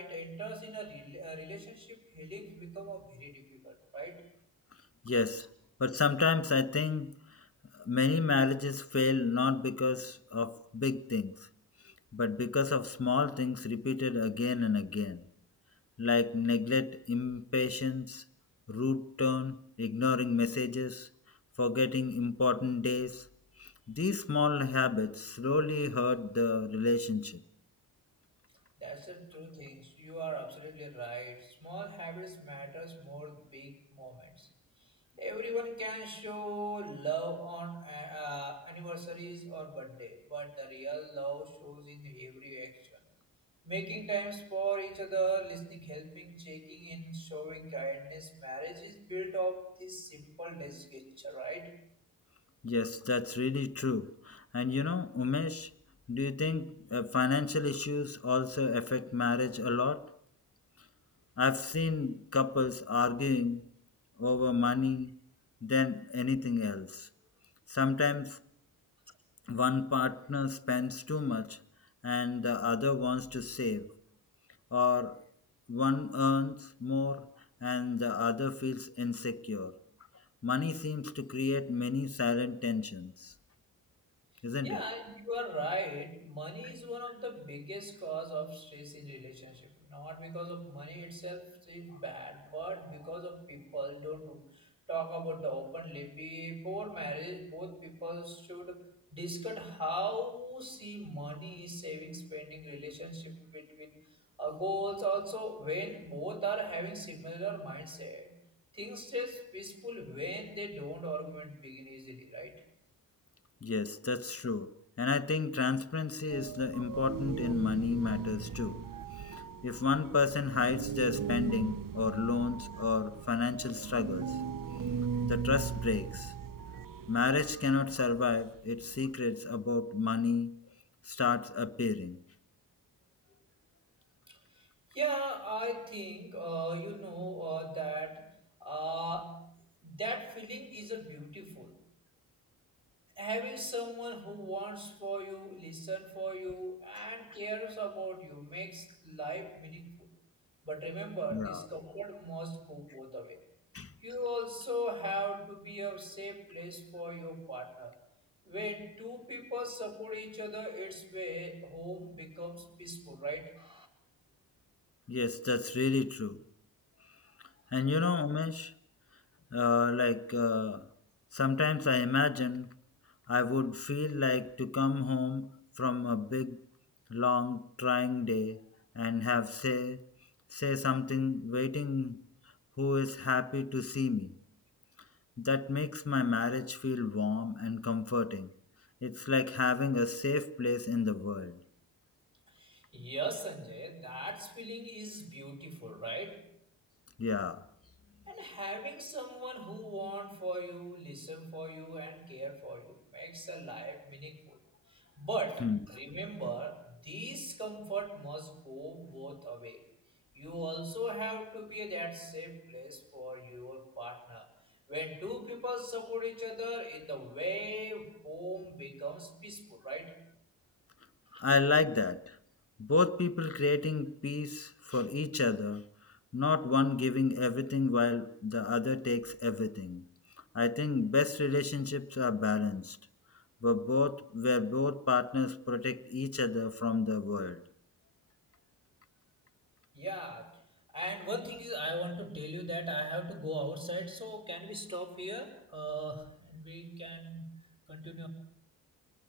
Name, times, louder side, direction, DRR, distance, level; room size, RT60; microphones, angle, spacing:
voice 1, 0.0-4.2 5.1-5.2 28.8-34.5 34.8-34.9 35.2-43.0 43.6-51.8 84.6-98.8 99.1-104.0 104.4-108.4 108.7-112.7 134.3-141.8 143.2-150.1 150.6-153.4 154.0-158.0 158.4-163.9 192.5-196.5 198.3-204.6 204.9-209.8 210.3-214.5 214.9-220.2 221.3-221.5 239.9-240.6 240.9-247.5 247.9-248.3, right 1 dB, 10° right, 5 dB, 7.6 m, -39 dB
voice 2, 5.0-5.5 5.8-7.1 7.8-11.3 12.1-15.2 16.0-18.2 18.7-21.1 21.6-23.2 23.6-27.4 52.6-55.7 56.1-60.0 61.4-63.6 64.2-65.1 65.6-67.1 67.7-68.4 69.5-71.6 72.0-73.9 74.7-75.2 75.7-77.2 77.6-79.8 80.4-83.3 84.4-84.8 113.6-114.7 115.0-118.8 119.2-124.4 125.2-126.3 127.1-130.5 131.0-132.2 151.3-151.6 153.7-153.9 165.1-166.4 167.7-168.7 169.5-170.9 171.3-172.7 173.3-175.5 175.8-176.6 177.1-178.6 178.9-180.0 180.5-182.2 182.8-184.3 185.4-188.5 189.0-191.6 197.2-197.6 205.6-205.8 221.4-222.4 222.8-225.8 226.3-230.0 230.5-233.0 233.6-237.6, left 4 dB, 30° left, 15 dB, 1.7 m, -30 dB
sound 1, 116.3-129.1, right 7 dB, 45° right, 1.3 m, -38 dB
25.0 x 20.0 x 9.6 m, 0.68 s
hypercardioid pair, 40°, 45 cm